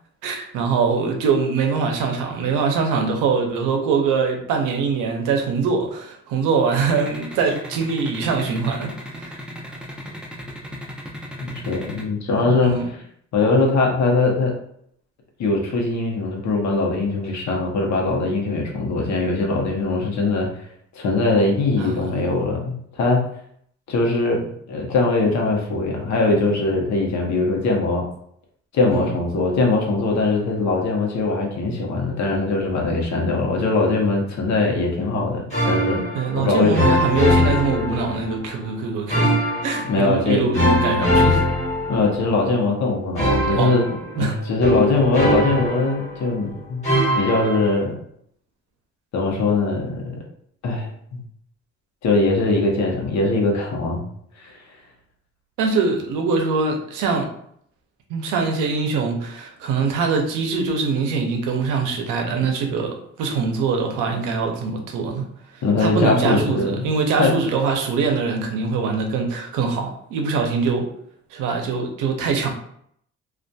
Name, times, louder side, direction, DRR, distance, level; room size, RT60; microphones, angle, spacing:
voice 1, 0.2-9.4 12.4-12.9 21.8-22.3 28.9-29.1 35.9-39.4 39.6-41.5 43.6-43.7 44.2-44.3 55.6-57.3 58.1-65.3 65.5-70.9 71.3-72.5, right 5 dB, 85° right, 3 dB, 0.6 m, -23 dB
sound 1, 6.7-12.0, equal, 5° right, 0.5 m, -35 dB
voice 2, 11.4-12.7 13.3-14.5 15.4-20.7 20.9-23.2 23.9-24.4 24.7-28.0 28.7-36.0 36.4-37.0 39.9-40.4 41.9-43.8 44.1-46.8 47.1-48.0 49.1-50.1 50.6-51.2 52.0-54.0 54.4-54.6 65.6-66.8 67.2-67.3, left 3 dB, 65° left, 0 dB, 0.8 m, -21 dB
sound 2, 35.5-36.4 36.7-38.4 39.1-40.1 40.5-42.4 43.2-46.4 46.8-47.8, left 1 dB, 20° left, 1.3 m, -21 dB
2.6 x 2.4 x 2.2 m, 0.68 s
cardioid pair, 75°, 30 cm